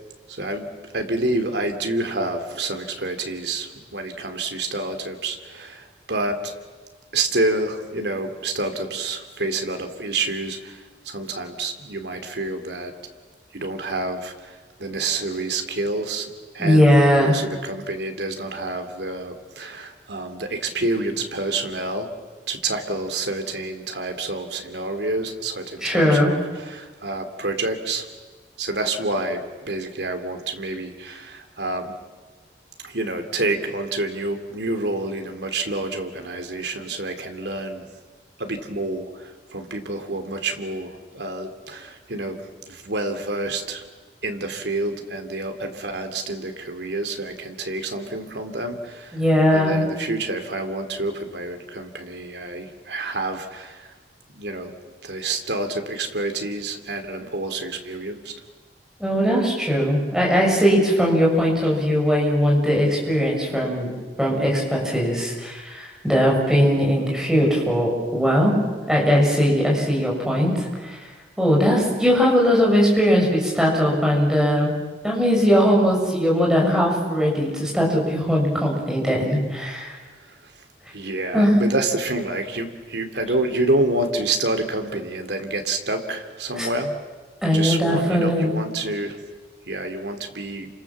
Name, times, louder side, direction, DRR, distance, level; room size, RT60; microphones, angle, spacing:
voice 1, 0.3-0.7 0.9-6.5 7.1-12.9 13.5-16.3 16.5-22.1 22.5-28.1 28.6-31.9 32.8-37.9 38.4-43.8 44.2-49.2 49.5-53.9 54.4-54.7 55.0-58.3 80.2-80.5 80.9-87.0 87.5-89.2 89.7-90.7, right 2 dB, 75° right, 6 dB, 2.9 m, -28 dB
voice 2, 16.6-17.4 25.8-26.3 49.1-49.8 59.0-63.9 64.2-68.5 68.9-71.0 71.4-74.7 75.0-79.9 81.3-81.6 86.6-86.7 87.4-88.6, equal, 5° right, -3 dB, 7.1 m, -19 dB
29.5 x 26.5 x 7.5 m, 1.4 s
head